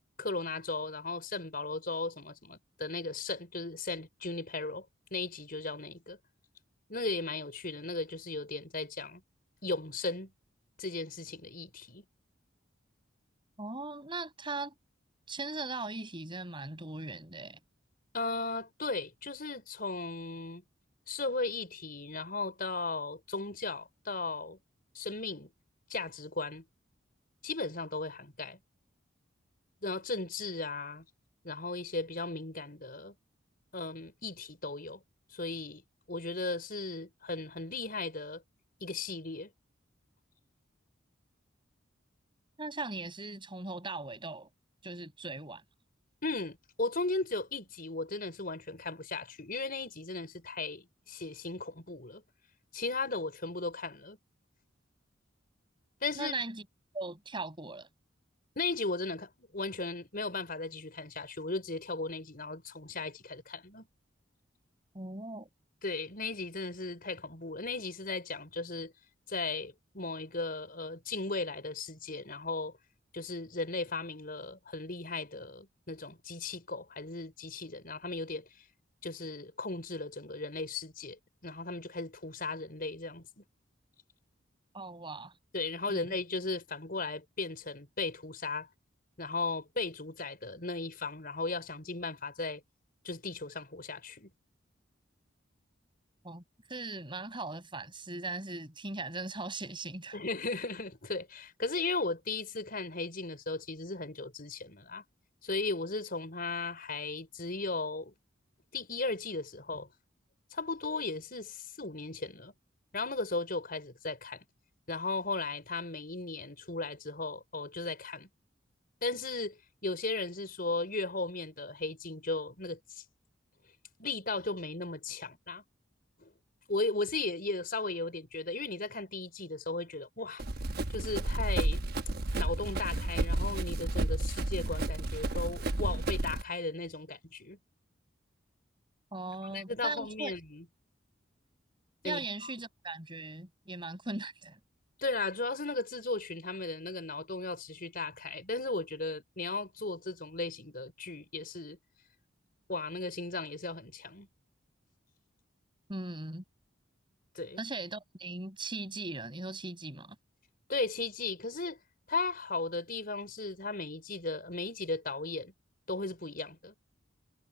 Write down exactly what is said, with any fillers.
科罗纳州，然后圣保罗州什么什么的那个圣，就是 Saint Junipero 那一集就叫那个，那个也蛮有趣的，那个就是有点在讲永生这件事情的议题。哦，那它牵涉到的议题真的蛮多元的耶。呃，对，就是从社会议题，然后到宗教，到生命价值观，基本上都会涵盖。然后政治啊，然后一些比较敏感的嗯议题都有，所以我觉得是很很厉害的一个系列。那像你也是从头到尾都有就是追完？嗯，我中间只有一集我真的是完全看不下去，因为那一集真的是太血腥恐怖了，其他的我全部都看了。但是那一集都跳过了？那一集我真的看完全没有办法再继续看下去，我就直接跳过那一集，然后从下一集开始看了。哦，对，那一集真的是太恐怖了。那一集是在讲就是在某一个呃近未来的世界，然后就是人类发明了很厉害的那种机器狗还是机器人，然后他们有点就是控制了整个人类世界，然后他们就开始屠杀人类这样子。哦哇，对，然后人类就是反过来变成被屠杀，然后被主宰的那一方，然后要想尽办法在就是地球上活下去。哦，是蛮好的反思，但是听起来真的超血腥的。对，可是因为我第一次看黑镜的时候其实是很久之前了啦，所以我是从它还只有第一二季的时候，差不多也是四五年前了，然后那个时候就开始在看，然后后来它每一年出来之后哦就在看，但是有些人是说越后面的黑镜就那个力道就没那么强啦。我我是也也稍微有点觉得，因为你在看第一季的时候会觉得哇，就是太脑洞大开，然后你的整个世界观感觉都哇被打开的那种感觉。哦，但是到后面要延续这种感觉也蛮困难的。对啦，主要是那个制作群他们的那个脑洞要持续大开，但是我觉得你要做这种类型的剧也是哇，那个心脏也是要很强。嗯，对，而且都已经七季了，你说七季吗？对，七季。可是它好的地方是它每一季的每一集的导演都会是不一样的，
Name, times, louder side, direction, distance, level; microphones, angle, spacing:
voice 1, 0.2-4.9 5.1-6.2 6.9-9.2 9.6-10.3 10.8-12.0 18.1-20.6 21.1-24.6 24.9-25.5 25.9-26.7 27.4-28.6 29.8-31.1 31.4-33.1 33.7-35.0 35.3-35.8 36.1-38.4 38.8-39.5 46.2-52.2 52.7-54.2 56.0-56.3 58.6-63.9 65.8-68.9 69.3-72.7 73.1-78.4 79.0-83.4 85.5-88.7 89.2-92.6 93.0-94.3 100.1-105.0 105.4-108.1 108.7-109.9 110.5-112.5 112.9-114.4 114.9-118.3 119.0-123.0 124.0-125.6 126.2-126.3 126.7-130.4 130.9-131.8 132.3-137.6 139.5-140.6 142.0-142.5 145.0-151.8 152.7-154.3 157.3-157.6 160.7-161.8 162.1-165.5 165.9-166.7, left 3 dB, 50° left, 5.4 m, -36 dB
voice 2, 13.6-14.7 15.3-17.6 42.6-44.5 44.8-45.6 56.1-56.6 56.9-57.9 64.9-65.5 84.7-85.4 85.9-86.1 96.2-96.4 96.7-100.2 139.1-140.3 142.0-144.6 155.9-156.4 157.6-160.1, right 3 dB, 25° right, 6.7 m, -39 dB
Run, 130.4-136.4, right 1 dB, 55° right, 1.1 m, -32 dB
head